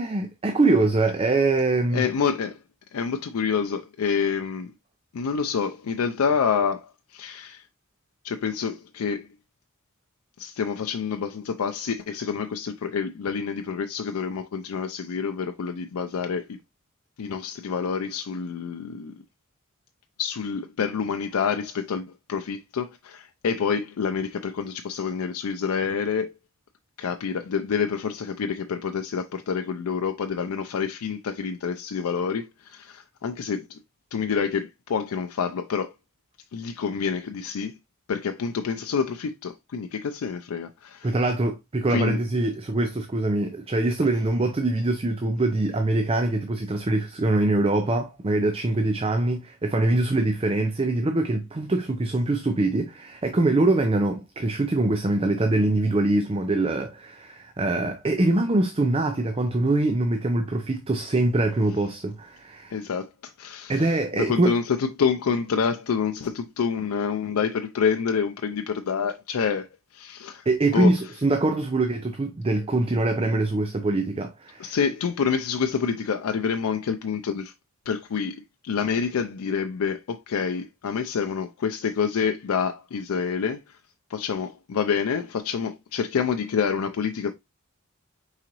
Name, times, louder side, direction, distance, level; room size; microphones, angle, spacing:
voice 1, 0.0-2.0 41.0-62.8 63.7-64.6 70.5-74.7, right 2 dB, 25° right, 0.5 m, -23 dB
voice 2, 1.9-2.6 2.9-4.7 5.1-7.7 8.2-9.3 10.4-16.6 17.2-19.1 20.2-26.3 27.0-33.8 34.1-35.9 36.5-37.8 38.1-41.1 41.9-42.2 62.7-69.7 69.9-70.5 70.7-70.9 74.6-77.5 77.9-83.8 84.1-87.3, left 6 dB, 90° left, 0.4 m, -27 dB
4.8 x 3.8 x 2.9 m
head